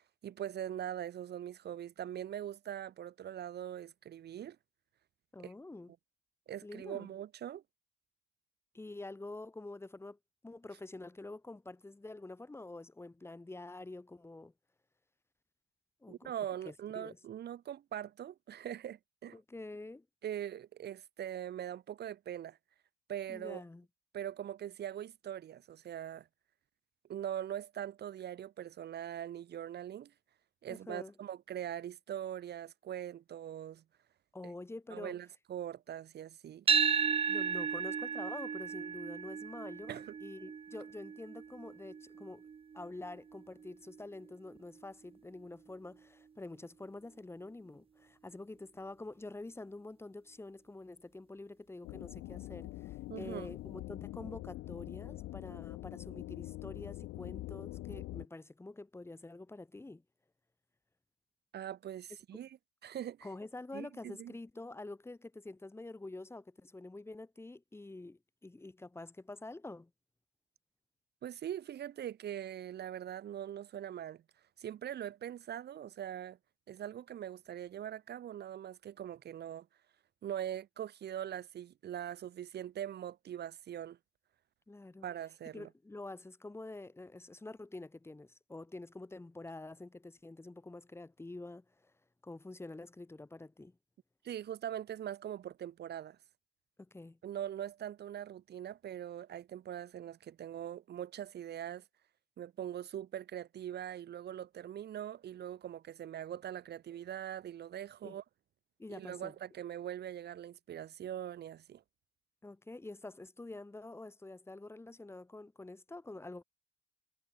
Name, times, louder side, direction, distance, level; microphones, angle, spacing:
voice 1, 0.2-4.6 5.4-5.5 6.5-7.6 16.1-19.4 20.2-22.6 23.1-23.6 24.1-26.3 27.1-30.1 30.6-33.8 34.9-36.7 39.9-40.2 53.1-53.5 61.5-62.6 62.8-63.3 63.7-64.3 71.2-74.2 74.6-76.4 76.7-79.7 80.2-84.0 85.0-85.7 94.2-96.2 97.2-101.8 102.4-108.2 108.9-111.8, right 10 dB, 50° right, 1.9 m, -42 dB
voice 2, 5.3-5.9 6.6-7.1 8.7-14.5 16.0-16.3 16.6-17.2 19.3-20.0 23.3-23.9 30.7-31.1 34.3-35.1 37.3-40.0 40.2-42.5 42.7-60.0 63.2-69.9 84.7-85.1 85.5-91.9 92.2-93.8 96.8-97.2 108.0-108.2 108.8-109.3 112.4-116.4, left 2 dB, 10° left, 3.3 m, -47 dB
sound 1, 36.7-44.9, right 6 dB, 25° right, 0.7 m, -35 dB
sound 2, 51.8-58.3, left 17 dB, 80° left, 1.2 m, -44 dB
cardioid pair, 130°, 21 cm